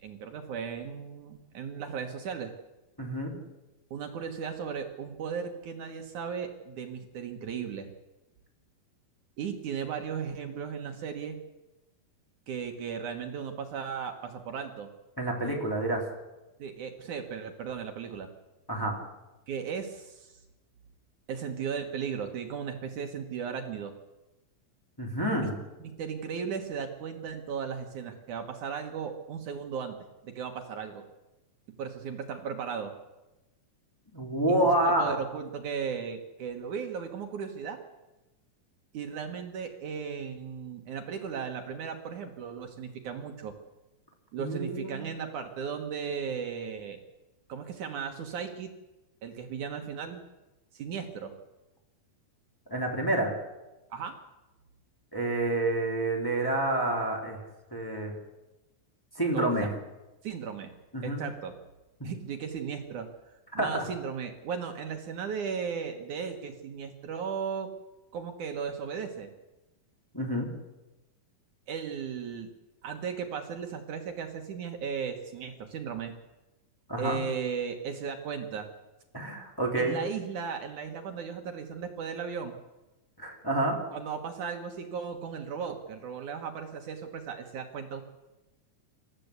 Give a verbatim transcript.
en creo que fue en, en las redes sociales, uh-huh. una curiosidad sobre un poder que nadie sabe de míster Increíble. Y tiene varios ejemplos en la serie que, que realmente uno pasa, pasa por alto. En la película, dirás. Sí, eh, sí, pero, perdón, en la película. Ajá. Que es el sentido del peligro, tiene como una especie de sentido arácnido. Uh-huh. míster Increíble se da cuenta en todas las escenas que va a pasar algo un segundo antes de que va a pasar algo. Y por eso siempre está preparado. ¡Wow! Y un poder oculto que, que lo vi, lo vi como curiosidad. Y realmente en, en la película, en la primera, por ejemplo, lo escenifican mucho. Lo escenifican en la parte donde... ¿Cómo es que se llama? Su sidekick, el que es villano al final, Siniestro. ¿En la primera? Ajá. Eh, le era... Este... Síndrome. Síndrome, uh-huh. Exacto. Yo que Siniestro. No, Síndrome. Bueno, en la escena de, de él, que Siniestro... como que lo desobedece. Uh-huh. El, antes de que pase el desastre ese que hace siniestro, eh, siniestro Síndrome, eh, él se da cuenta. Okay. En la isla, en la isla cuando ellos aterrizan después del avión, uh-huh. cuando va a pasar algo así con, con el robot, que el robot le va a aparecer así de sorpresa, él se da cuenta.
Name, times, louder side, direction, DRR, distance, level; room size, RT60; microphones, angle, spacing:
voice 1, 0.0-2.5 3.9-7.9 9.4-11.4 12.5-14.9 16.6-18.3 19.5-20.3 21.3-23.9 25.4-25.5 25.8-30.0 30.2-31.0 31.8-32.9 34.5-37.8 38.9-43.5 44.3-47.0 47.5-48.7 49.2-50.2 50.7-51.3 53.9-54.1 59.3-59.7 60.2-60.7 61.0-61.5 62.0-67.7 68.1-69.3 71.7-72.5 72.8-76.1 77.0-78.7 79.8-82.6 83.9-88.0, right 6 dB, 65° right, 4 dB, 2.8 m, -36 dB
voice 2, 3.0-3.3 15.2-16.0 18.7-19.0 25.0-25.6 34.1-35.2 44.4-45.0 52.7-53.3 55.1-57.4 57.7-58.1 59.2-59.7 60.9-61.2 62.0-62.1 63.6-63.9 70.1-70.5 76.9-77.2 79.1-80.0 83.2-83.8, right 1 dB, 5° left, -1 dB, 3.5 m, -28 dB
27.0 x 13.5 x 8.2 m, 1.1 s
omnidirectional pair, 3.9 m